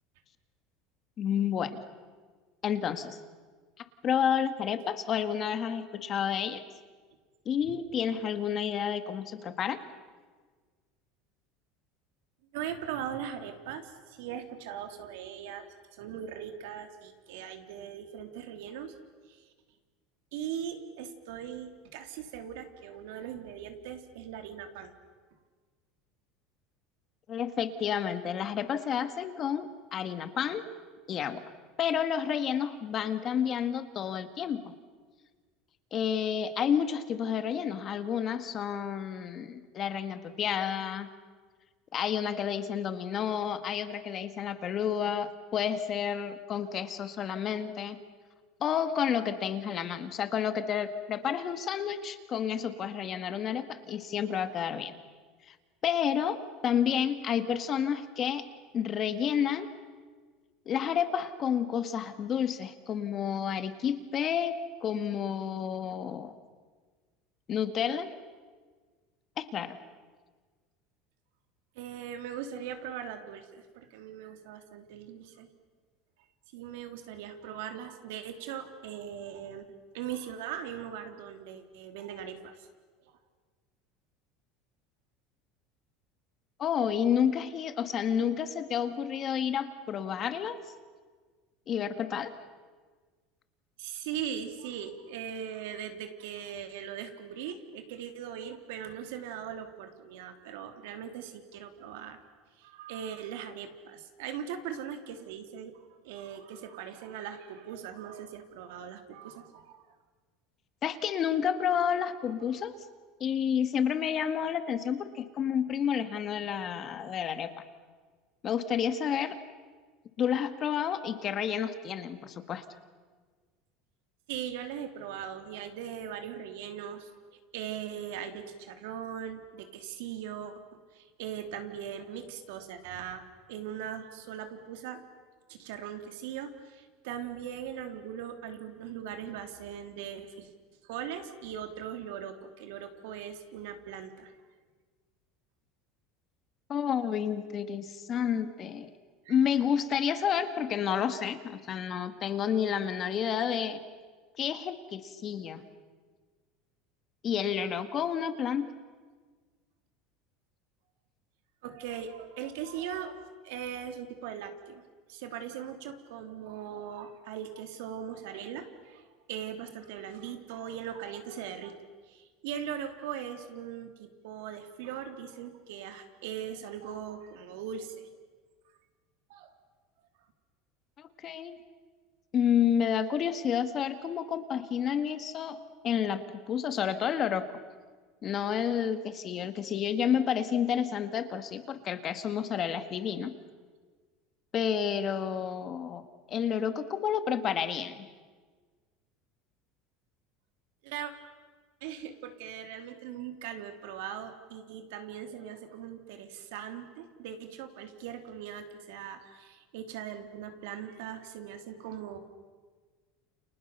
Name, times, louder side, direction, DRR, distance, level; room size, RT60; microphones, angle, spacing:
voice 1, 1.2-1.8 2.6-3.2 4.0-6.6 7.5-9.8 27.3-30.7 31.1-31.4 31.8-34.7 35.9-41.1 41.9-48.0 48.6-54.9 55.8-58.4 58.7-59.7 60.7-66.3 67.5-68.1 69.4-69.8 86.6-90.6 91.7-92.3 110.8-112.7 113.2-117.5 118.4-119.4 120.2-122.6 146.7-148.9 149.3-153.8 154.4-155.6 157.2-158.7 181.0-181.6 182.3-185.6 185.8-187.5 188.2-193.3 194.5-196.0 196.3-198.1, left 8 dB, 35° left, 9 dB, 1.9 m, -30 dB
voice 2, 12.5-18.9 19.3-19.4 20.3-24.9 71.7-75.5 76.5-79.7 79.9-82.7 93.8-102.2 102.6-109.8 112.2-112.6 124.3-127.1 127.5-130.5 130.9-133.2 133.5-135.0 135.5-140.5 140.8-144.3 149.2-149.3 161.6-164.8 165.1-171.8 172.1-178.1 179.3-179.6 200.8-201.1 201.8-212.2, right 9 dB, 85° right, 6 dB, 3.2 m, -40 dB
30.0 x 29.0 x 6.9 m, 1.5 s
cardioid pair, 150°, 0 cm